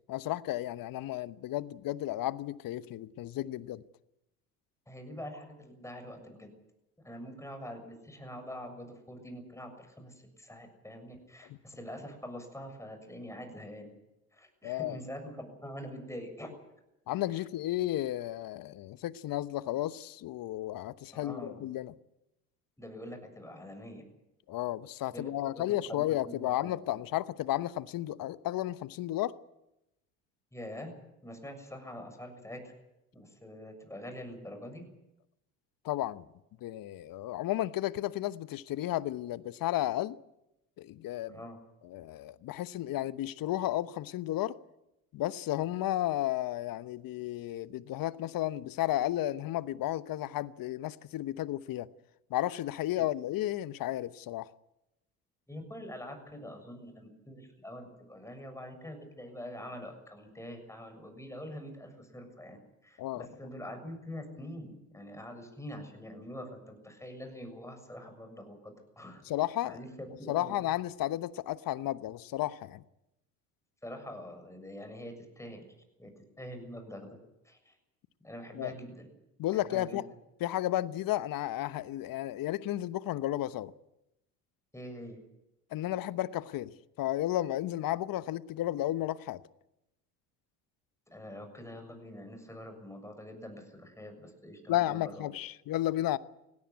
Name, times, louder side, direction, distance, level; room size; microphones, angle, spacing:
voice 1, 0.1-3.8 14.6-15.0 17.1-22.0 24.5-29.4 35.8-36.3 36.6-40.2 40.8-41.4 41.8-44.6 45.1-51.9 52.3-54.5 63.0-63.3 69.2-69.8 70.3-72.8 78.5-78.7 79.4-80.0 80.4-83.7 85.7-89.4 94.7-96.2, left 14 dB, 50° left, 1.0 m, -33 dB
voice 2, 4.9-6.5 7.0-13.9 14.3-15.4 15.6-16.5 17.3-17.4 21.1-21.7 22.8-24.0 25.1-26.7 30.5-30.9 31.2-32.6 33.1-34.8 41.3-41.6 55.5-69.2 69.6-70.5 73.8-75.6 76.0-77.2 77.5-77.8 78.2-79.1 79.5-80.0 84.7-85.2 91.1-95.3, equal, 5° left, 7.0 m, -45 dB
19.0 x 17.0 x 9.6 m
hypercardioid pair, 70°, 43 cm